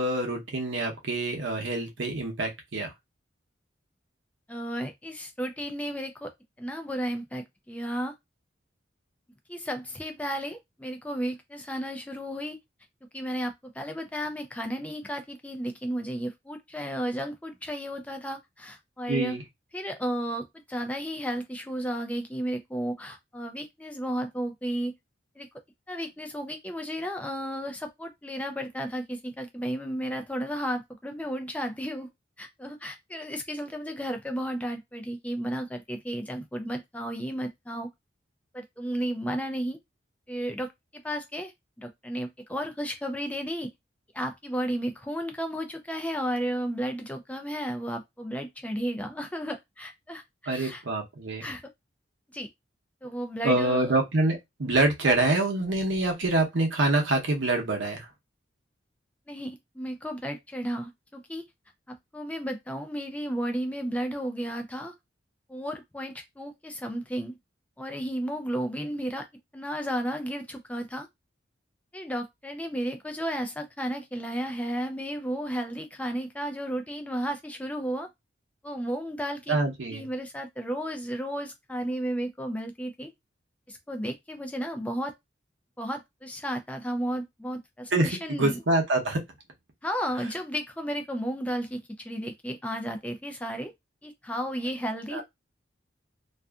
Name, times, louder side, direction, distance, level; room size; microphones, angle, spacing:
voice 1, 0.0-2.9 19.1-19.4 50.5-51.5 53.4-58.1 79.5-80.1 87.9-89.2 95.1-95.2, right 2 dB, 75° right, 0.8 m, -26 dB
voice 2, 4.5-6.3 6.6-8.1 9.5-12.6 13.1-19.4 19.7-24.9 25.4-25.5 25.9-32.1 32.4-37.9 38.5-39.8 40.3-41.5 41.8-43.7 44.1-50.8 51.4-51.6 52.3-52.5 53.0-53.9 55.0-55.1 59.3-61.4 61.9-64.9 65.5-67.3 67.8-69.2 69.5-71.1 71.9-78.1 78.6-79.6 79.9-83.1 83.7-85.1 85.8-88.6 89.8-93.7 94.0-95.2, equal, 5° left, 0.4 m, -33 dB
2.6 x 2.4 x 2.3 m
head